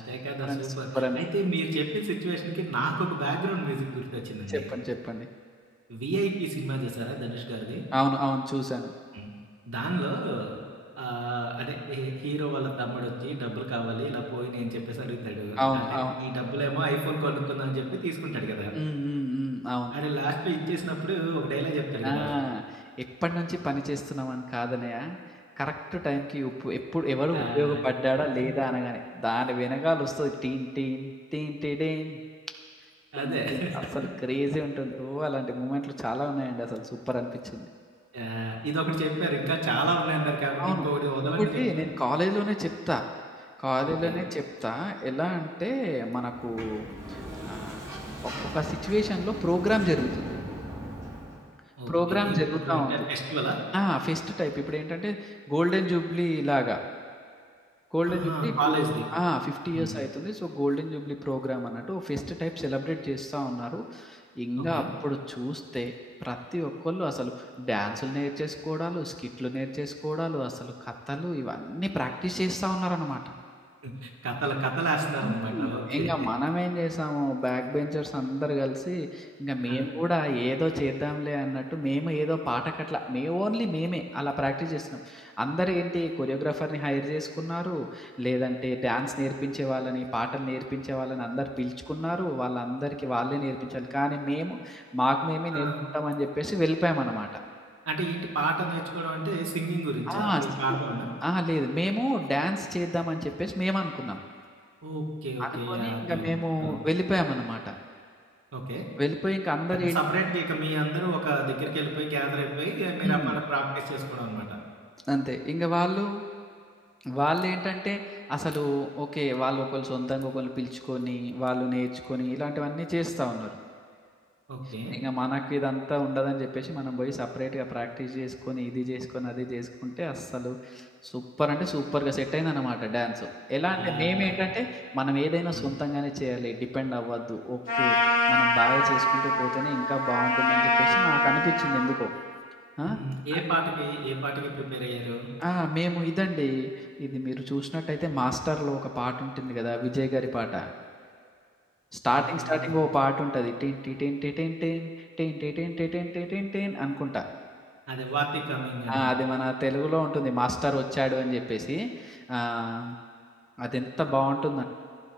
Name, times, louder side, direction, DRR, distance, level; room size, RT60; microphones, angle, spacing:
voice 1, 0.0-4.7 5.9-7.8 9.1-9.3 9.7-10.6 11.0-18.7 19.9-22.3 27.3-27.8 33.1-33.9 38.1-41.9 44.0-44.2 51.8-53.6 58.0-59.0 59.7-60.0 64.6-64.9 73.8-76.1 79.6-79.9 95.5-95.9 97.9-101.1 104.8-106.3 106.6-106.8 108.5-108.9 109.7-114.6 124.5-125.0 133.7-134.3 135.5-135.6 142.8-145.3 152.1-152.7 157.9-159.1, right 2 dB, 80° right, 1 dB, 1.2 m, -30 dB
voice 2, 4.5-5.3 7.9-8.9 15.6-16.2 18.7-20.0 22.0-25.2 25.6-32.2 33.2-37.7 40.6-40.9 41.4-43.0 43.6-47.9 48.2-50.3 51.9-52.9 53.7-56.8 57.9-65.9 66.2-73.3 75.2-95.7 95.9-97.4 100.1-100.8 101.2-104.2 105.4-107.7 109.0-110.0 113.0-113.4 115.1-116.2 117.0-123.5 124.9-138.0 138.3-142.1 142.8-143.0 143.3-143.4 145.4-150.7 151.9-157.2 158.9-163.0 163.6-164.6, equal, ahead, 3 dB, 0.4 m, -29 dB
Sliding door, 46.2-51.5, right 1 dB, 15° right, 1.1 m, -38 dB
Trumpet, 137.7-142.0, left 1 dB, 40° left, 1.6 m, -24 dB
15.0 x 12.5 x 2.2 m, 2.1 s
head